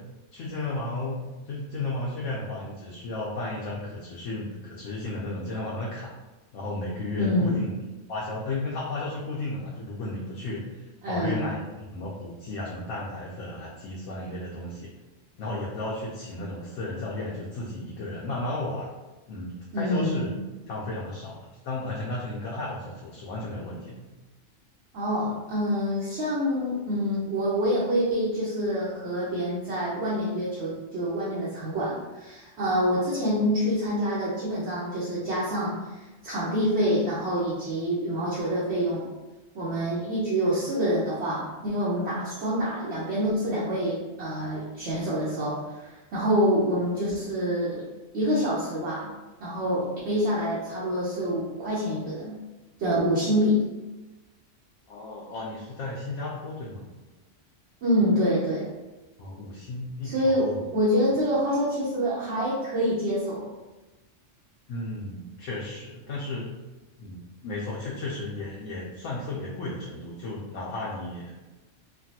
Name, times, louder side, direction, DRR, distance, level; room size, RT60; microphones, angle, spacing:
voice 1, 0.3-6.1 6.5-7.7 8.1-14.9 15.4-18.9 19.3-20.3 20.7-21.4 21.6-24.0 54.9-56.8 59.2-60.6 64.7-66.5 67.0-71.3, left 2 dB, 80° left, -5 dB, 0.9 m, -34 dB
voice 2, 7.2-7.6 11.0-11.5 19.7-20.3 24.9-39.1 39.5-47.8 48.1-49.1 49.4-52.3 52.8-53.6 57.8-58.7 60.0-63.5, equal, 60° right, -7 dB, 0.9 m, -26 dB
3.3 x 2.2 x 2.7 m, 1.1 s
omnidirectional pair, 1.3 m